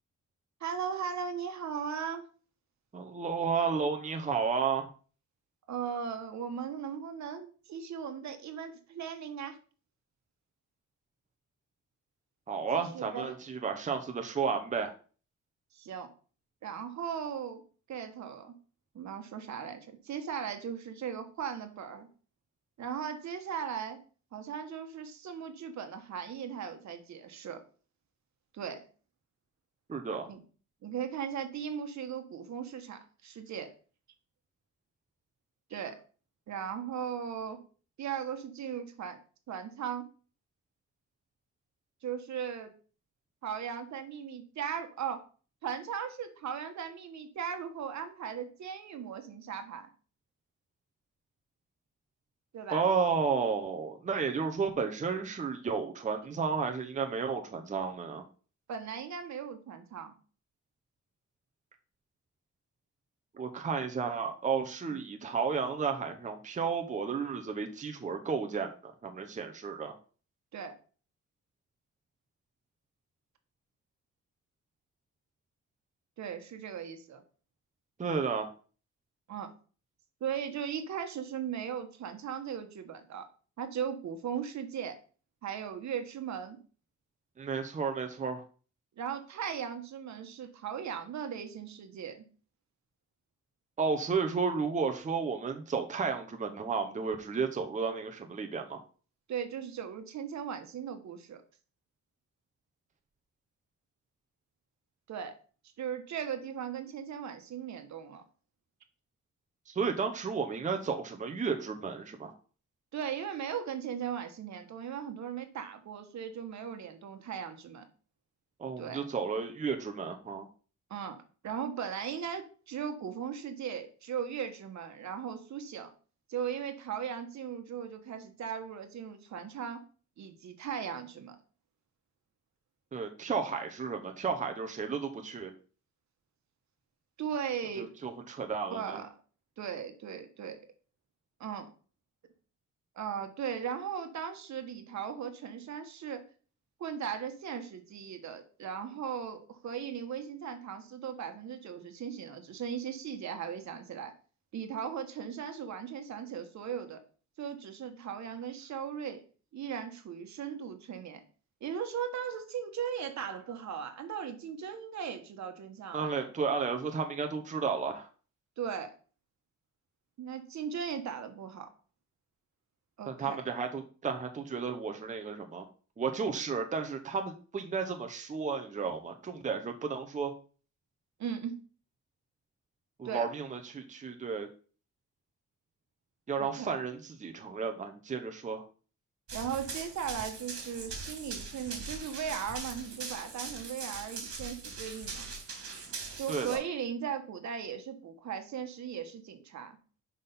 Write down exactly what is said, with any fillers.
h e l l o h e l l o 你好啊。h e l l o h e l l o 你好啊，呃，我们能不能继续我们的 events planning 啊？继好啊，咱们续呗。继续把上次的说完呗。行，然后 get 了，我们要说啥来着？接下来就是这个换的本儿，然后接下来好像就是四幕剧本的含义，它有在解释。对，是的，你你可以看一下，第一幕是一个古风市场世界，对，然后第二个是进入船船舱。就是陶阳在秘密加入哦，船舱是陶阳在秘密加入后安排的监狱模型沙盘，对吧？哦，那也就是说本身是有船舱还是应该没有船舱的呢？本来应该没有船舱，我看一下啊，哦，是以陶阳在海上漂泊的日子为基础而构建的，上面显示的。对，对，是这个意思。对的，嗯，所以就一开始是没有船舱这个剧本的，它只有古风世界，还有月之门，没错儿没错儿。然后太阳之门是陶阳的内心世界。哦，所以说如果说我们走太阳之门的话，我们就会直接走入到那个什么里边吗？对，就是走入千千晚星的故事。对，就是这个地方跟千千晚星联动了。所以当时我们应该走什么月之门是吧？对，因为没有跟千千晚星联动，因为很多人没打过，所以就没有联动太阳之门。哦，我们就对，走了月之门哈。嗯，然后本来应该只有古风世界，只有月之门，然后苏醒，结果因为桃阳进入之后，就开始加入了进入船舱以及太阳之门。对，跳海是什么？跳海就是谁的都不去，那就对，就很扯淡了呗。吧？对对对，嗯。呃，对，然后当时李桃和陈山是混杂着现实记忆的，然后何以琳、魏新灿、唐斯都百分之九十清醒了，只剩一些细节还未想起来。李桃和陈山是完全想起了所有的，最后只剩陶阳跟肖瑞依然处于深度催眠。也就是说，当时竞争也打得不好啊，按道理竞争应该也知道真相了。按理对，按理来说他们应该都知道了，对，那竞争也打得不好。但他们 OK。这还都，但还都觉得我是那个什么，我就是，但是他们不应该这么说，你知道吗？重点是不能说嗯嗯，玩对命的去去对，要让，OK。犯人自己承认嘛。你接着说。然后接下来就是心理催眠，就是 V R 嘛，你就把它当成 V R 与现实对应嘛。就何对的，依琳在古代也是捕快，现实也是警察。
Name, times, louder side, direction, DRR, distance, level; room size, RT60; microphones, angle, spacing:
voice 1, 0.6-2.3 5.7-9.6 12.7-13.3 15.7-16.1 16.6-17.6 17.9-18.5 18.9-22.1 22.8-24.0 24.3-27.6 28.5-28.8 30.3-30.4 30.8-33.7 35.7-36.0 36.5-37.6 38.0-39.2 39.5-40.0 42.0-42.7 43.4-45.2 45.6-49.9 52.5-52.8 58.7-60.1 64.9-65.0 70.5-70.7 76.2-77.2 79.3-79.5 80.2-83.3 83.6-85.0 85.4-86.6 89.0-92.2 99.3-101.4 105.1-105.3 105.8-108.2 112.9-117.8 118.8-119.0 120.9-125.9 126.3-129.8 130.2-131.4 137.2-137.9 138.7-139.1 139.6-140.6 141.4-141.7 143.0-146.2 146.8-154.1 154.5-157.0 157.4-159.2 159.5-161.2 161.6-166.3 168.6-168.9 170.2-171.7 173.0-173.4 181.2-181.6 183.0-183.3 186.4-186.8 189.3-195.3 196.2-199.7, right 8 dB, 65° right, 7 dB, 1.4 m, -38 dB
voice 2, 2.9-4.8 12.5-14.9 29.9-30.3 52.7-58.2 63.3-69.9 78.0-78.5 87.4-88.4 93.8-98.8 109.7-112.3 118.6-120.5 132.9-135.5 137.8-139.0 165.9-168.1 173.1-175.6 176.0-180.3 183.0-184.5 186.3-188.6 196.3-196.6, right 5 dB, 25° right, 5 dB, 0.8 m, -32 dB
Run, 189.3-196.6, right 4 dB, 50° right, 3.0 m, -41 dB
6.3 x 5.6 x 5.4 m, 0.39 s
cardioid pair, 150°, 30 cm